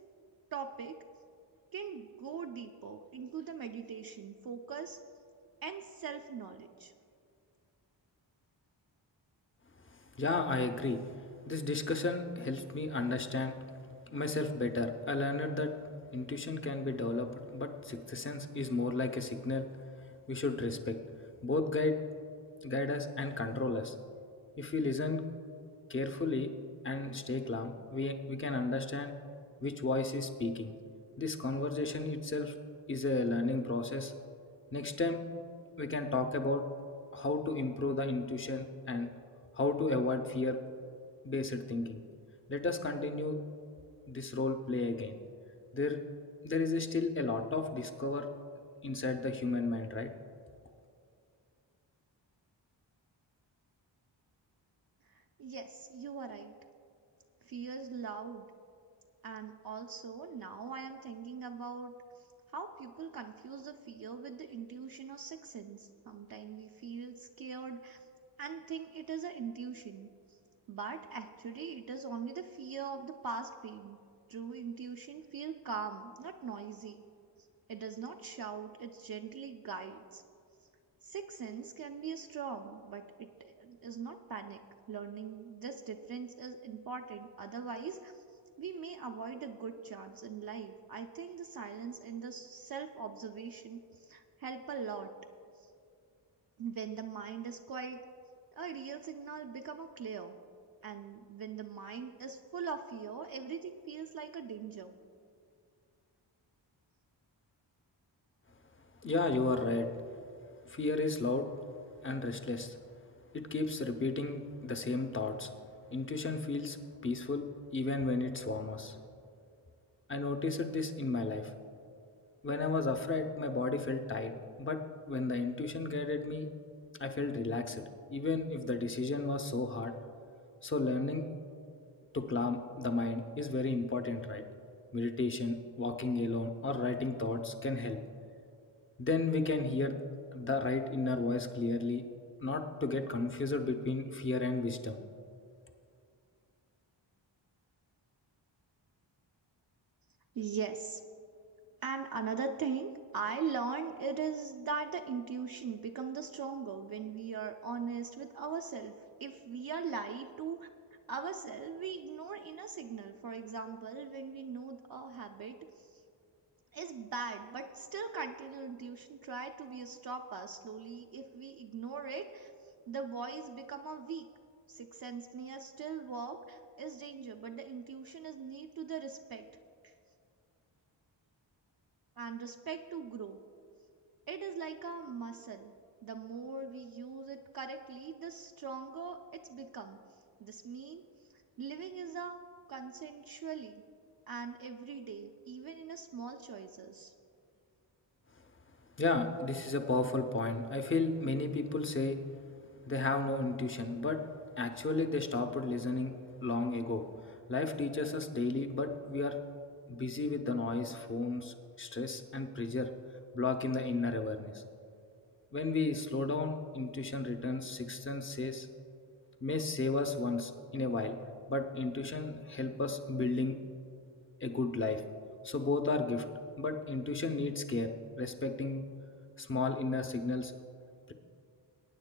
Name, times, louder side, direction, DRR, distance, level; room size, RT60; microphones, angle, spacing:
voice 1, 0.5-1.0 1.7-5.0 5.6-6.9 55.4-56.5 57.4-58.5 59.2-61.9 62.5-68.1 68.4-70.1 70.7-74.0 74.3-77.0 77.7-80.2 81.0-84.6 84.9-88.2 88.6-95.1 95.6-95.7 96.6-98.0 98.5-100.3 100.8-104.9 150.4-151.0 151.8-158.9 159.2-160.7 161.1-166.0 166.7-172.5 172.9-174.3 174.7-179.5 179.8-179.9 182.2-183.4 184.3-185.7 186.0-190.0 190.4-191.0 191.6-192.4 192.7-193.8 194.3-197.1, right 6 dB, 50° right, 4 dB, 0.5 m, -41 dB
voice 2, 9.9-11.0 11.5-13.6 14.1-15.7 16.1-19.7 20.3-21.0 21.4-22.0 22.6-23.9 24.6-25.2 25.9-26.5 26.8-29.1 29.6-30.8 31.2-32.5 32.9-34.1 34.7-35.2 35.8-36.6 37.1-39.1 39.5-40.6 41.2-42.0 42.5-43.4 44.1-45.2 45.7-46.0 46.4-48.3 48.8-50.1 109.0-109.9 110.7-111.5 112.0-112.8 113.3-115.5 115.9-116.8 117.0-117.5 117.7-119.0 120.1-121.5 122.4-124.3 124.6-124.8 125.1-126.5 127.0-127.8 128.1-129.9 130.6-131.2 132.1-134.4 134.9-138.0 139.0-140.0 140.3-142.0 142.4-145.0 199.0-202.2 202.9-204.2 204.6-206.1 206.4-209.4 209.9-212.9 213.3-214.6 215.5-218.7 219.4-221.2 221.5-223.6 224.4-225.0 225.4-226.2 226.6-227.9 228.2-228.8 229.4-230.5, left 3 dB, 25° left, 7 dB, 0.7 m, -33 dB
22.5 x 9.6 x 2.2 m, 2.4 s
wide cardioid pair, 135°, 46 cm